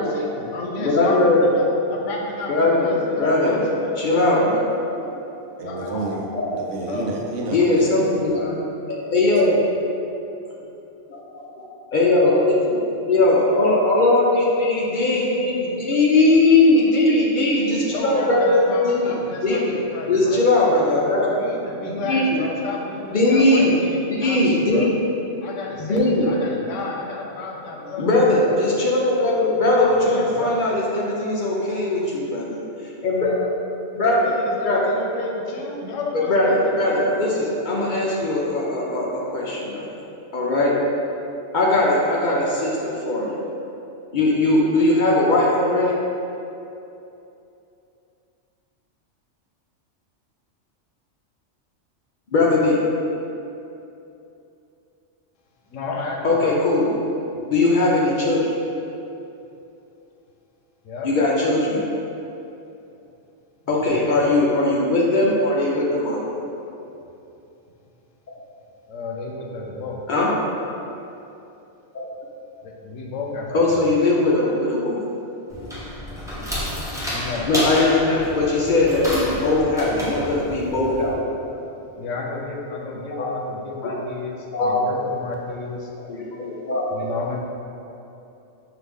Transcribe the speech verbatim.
Okay, so Brother, the, the prophet got one brother, voice. Is that a brother, voice that chill out, bro. It was only the man. He not, he not Yeah, so, hey, yo, hey, yo, yo, hold on, hold on, D, D, D, D, D, D, just chill out, Okay, brother. okay. Well, D, I'm just D, asking a question, just bro. chill out, brother. I got you. Be be glad, D, bro. Stop being you got one D, king, not D, me, bro. D, I got a savior. D. I got a God. I got a father that loves me, Brother, bro. just chill out, brother. Brother, what you want to Yes, find out brother. is everything's okay with you, brother. And br- brother, Everything is brother, everything okay with you? Y'all the ones brother, supposed to know. brother, listen, I'm gonna ask you a, a, a, a question, brother. All right, I got a I got a sister for you. You you do you have a wife already? Brother D. No, I'm asking, Okay, bro. cool. Do you have any children? Yep. You got children. Okay, are you are you with them or are they with the mother? Uh, they with us both. Huh? They, we both have Oh, so you live with a with a woman. Yeah. No, I didn't finish what you said that you both have. The mother we both have. Yeah, I go get I go get my I go get my kids. They work with my kids. You know, I'm in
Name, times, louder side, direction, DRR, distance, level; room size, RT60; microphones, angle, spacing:
voice 1, 0.0-4.0 5.6-5.9 6.9-7.2 17.9-20.4 21.3-24.9 25.4-28.1 28.4-28.6 30.0-30.6 33.9-37.5 55.7-56.5 60.8-61.1 63.7-64.2 68.9-70.0 72.6-73.8 77.1-77.5 81.9-85.9 86.9-87.4, left 3 dB, 85° left, -1 dB, 1.0 m, -32 dB
voice 2, 0.7-1.5 2.5-3.7 4.0-4.6 5.0-5.2 5.9-6.0 6.3-6.6 7.5-8.5 8.9-9.6 11.1-11.6 11.9-18.6 18.8-19.1 19.4-19.7 20.1-21.3 21.9-22.4 23.1-23.8 24.1-24.9 25.8-26.3 28.0-32.6 33.0-33.4 33.9-34.3 34.6-34.8 36.3-39.9 40.3-40.7 41.5-43.4 44.1-45.9 52.3-52.8 56.2-56.9 57.5-58.4 61.0-61.8 63.7-66.2 70.1-70.3 71.9-72.1 73.5-75.0 76.3-76.4 77.5-81.1 83.1-83.3 83.8-84.0 84.5-84.8 86.1-87.1, left 2 dB, 55° left, -4 dB, 0.5 m, -19 dB
voice 3, 5.6-8.2 9.4-9.6, right 2 dB, 80° right, -1 dB, 1.0 m, -30 dB
sound 1, 75.5-81.1, equal, 5° right, 0.5 m, -30 dB
5.7 x 2.4 x 3.4 m, 2.8 s
omnidirectional pair, 1.3 m